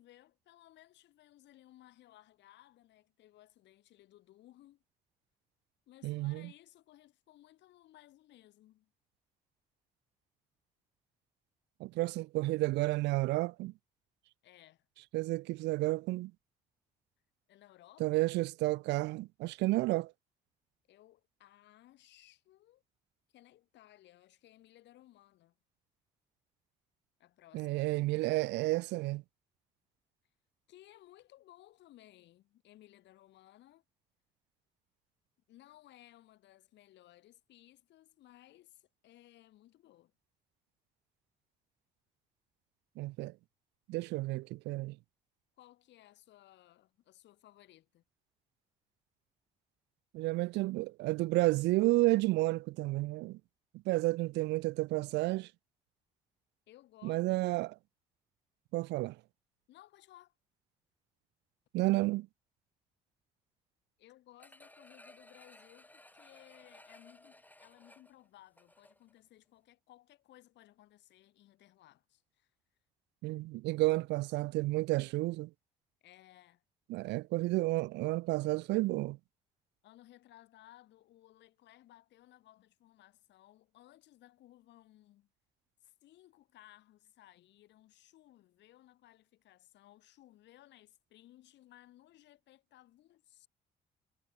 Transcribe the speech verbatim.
Ver, pelo menos tivemos ali uma relargada, né? Que teve o acidente ali do Durham. Mas fora Uhum. isso, a corrida ficou muito mais do mesmo. A próxima corrida agora é na Europa. É, Acho que as equipes agora vão é na Europa? talvez ajustar o carro. Acho que é na Europa. Eu acho que é na Itália. Eu acho que é Emília da Romana, a É, próxima. é, Emília, é, é essa mesmo. Que é muito bom também, Emília da Romana. Não é uma das melhores pistas, mas é muito boa. É, pe- deixa eu ver aqui, peraí. Qual que é a sua, a sua favorita? Geralmente a a do Brasil é de Mônaco também, né? Apesar de não ter muita ultrapassagem, Eu mas gosto. a. Pode falar. Não, pode falar. Não, não, não. Eu gosto da corrida do Brasil porque é muito, ela é muito improvável. Pode acontecer de qualquer, qualquer coisa pode acontecer em Interlagos. Hum, Igual ano passado teve muita chuva. É, É, A corrida o o ano passado foi boa. ano retrasado, o Leclerc bateu na volta de formação. Antes da curva um, cinco carros saíram. Choveu na qualificação, choveu na sprint, mas no G P tava um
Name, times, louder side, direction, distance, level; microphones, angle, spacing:
voice 1, 0.0-4.8 5.9-8.9 14.4-14.9 17.5-18.1 20.9-22.8 23.3-25.6 27.2-28.3 30.7-33.8 35.5-40.1 45.6-48.0 56.7-57.5 59.7-60.3 64.0-72.5 76.0-76.6 77.0-77.1 79.8-85.3 85.8-93.5, left 14 dB, 60° left, 2.7 m, -60 dB
voice 2, 6.0-6.5 11.8-13.7 15.1-16.3 18.0-20.1 27.5-29.2 43.0-43.3 43.9-45.0 50.1-53.4 53.9-55.5 57.0-57.8 58.7-59.2 61.7-62.3 73.2-75.5 76.9-79.2, right 20 dB, 60° right, 0.4 m, -31 dB
sound 1, 64.4-69.2 69.6-69.7, left 1 dB, 10° left, 2.4 m, -58 dB
figure-of-eight pair, 45°, 20 cm